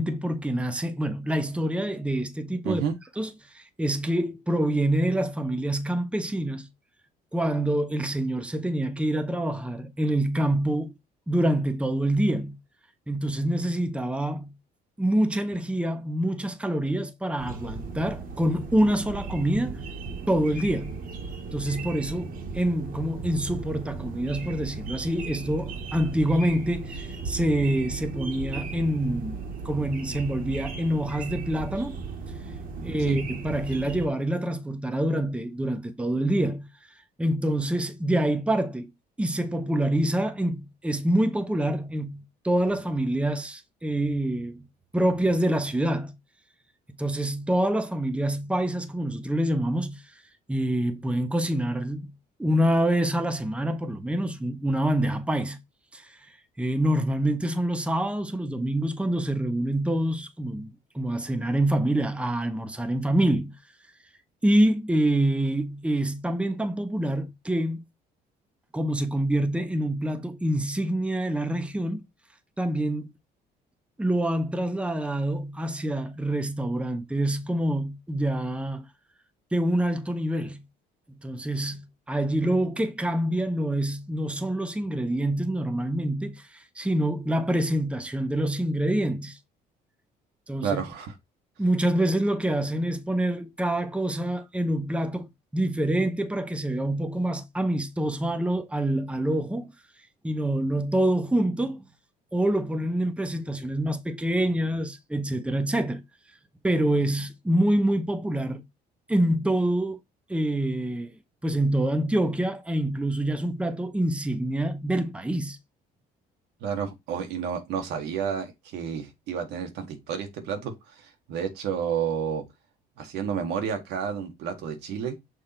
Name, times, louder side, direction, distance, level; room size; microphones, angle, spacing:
voice 1, 0.0-2.8 3.2-3.3 3.5-6.7 7.3-10.9 11.3-12.6 13.1-14.5 15.0-19.8 20.3-21.0 21.5-29.4 29.6-32.0 32.8-36.7 37.2-38.9 39.2-44.6 44.9-46.1 47.0-50.0 50.5-52.1 52.4-55.6 55.9-56.1 56.6-60.7 60.9-63.5 64.4-67.8 68.7-72.0 72.6-73.1 74.0-78.9 79.5-80.6 81.2-89.4 90.5-90.8 91.6-99.7 100.2-101.8 102.3-106.0 106.6-108.6 109.1-110.0 110.3-111.1 111.4-115.6, right 1 dB, 5° right, 1.0 m, -26 dB
sound 1, 17.4-34.1, right 4 dB, 55° right, 1.8 m, -36 dB
voice 2, 32.8-33.2 90.6-91.1 116.6-122.4 123.0-125.2, right 7 dB, 80° right, 2.0 m, -31 dB
6.6 x 3.7 x 4.4 m
cardioid pair, 110°, 17 cm